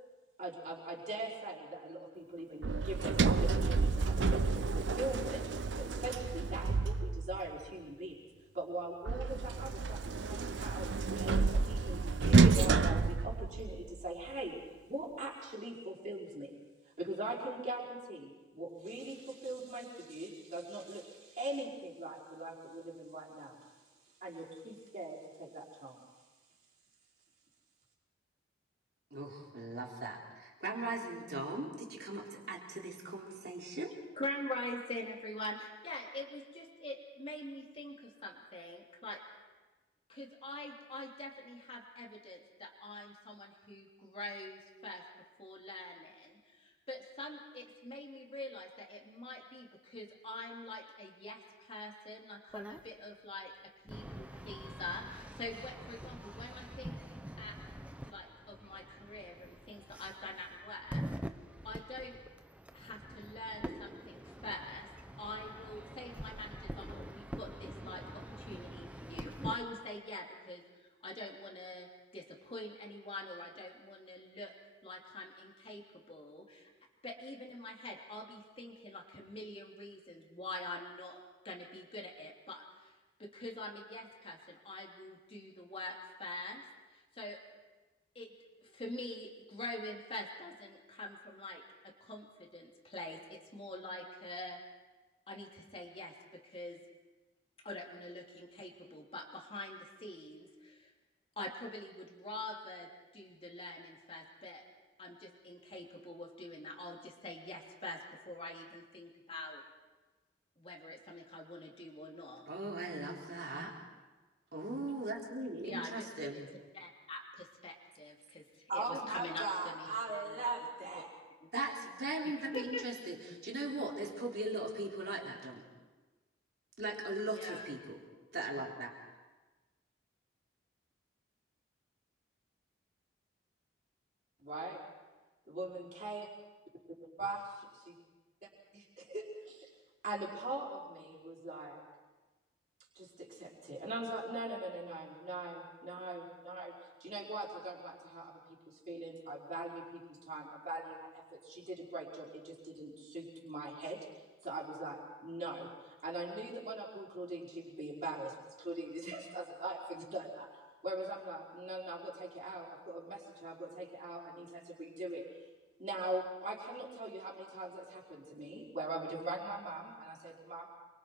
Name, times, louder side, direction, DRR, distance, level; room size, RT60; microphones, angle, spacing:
voice 1, 0.4-5.4 5.8-8.2 8.5-10.0 10.3-14.6 14.9-16.6 17.0-23.7 24.2-26.0 118.7-121.1 134.4-134.8 135.5-136.3 137.2-137.9 139.1-139.7 140.0-141.8 142.9-146.7 147.0-148.4 148.7-160.5 160.8-165.2 165.8-170.7, right 2 dB, 40° right, -4 dB, 5.1 m, -41 dB
Sliding door, 2.6-7.5 9.1-14.0, right 4 dB, 85° right, 0.6 m, -30 dB
voice 2, 29.1-33.9 112.5-113.7 114.5-116.5 121.5-125.6 126.8-128.0 128.3-128.9, right 2 dB, 60° right, -1 dB, 4.0 m, -39 dB
voice 3, 34.1-39.2 40.1-45.0 45.4-53.5 53.8-57.0 57.4-57.6 58.0-61.0 61.6-62.2 62.7-64.9 65.2-74.5 74.8-76.7 77.0-81.2 81.4-82.9 83.2-86.6 86.9-87.4 88.1-88.3 88.6-94.6 95.3-96.8 97.6-100.9 101.4-104.6 105.0-109.6 110.6-112.5 115.6-116.4 116.7-119.9 120.1-120.4 121.4-121.5 122.2-122.9 127.3-127.7, left 1 dB, 30° left, 0 dB, 3.2 m, -45 dB
sound 1, 52.5-52.9 53.9-69.6, equal, 10° right, 0.8 m, -46 dB
28.5 x 24.5 x 4.7 m, 1.2 s
head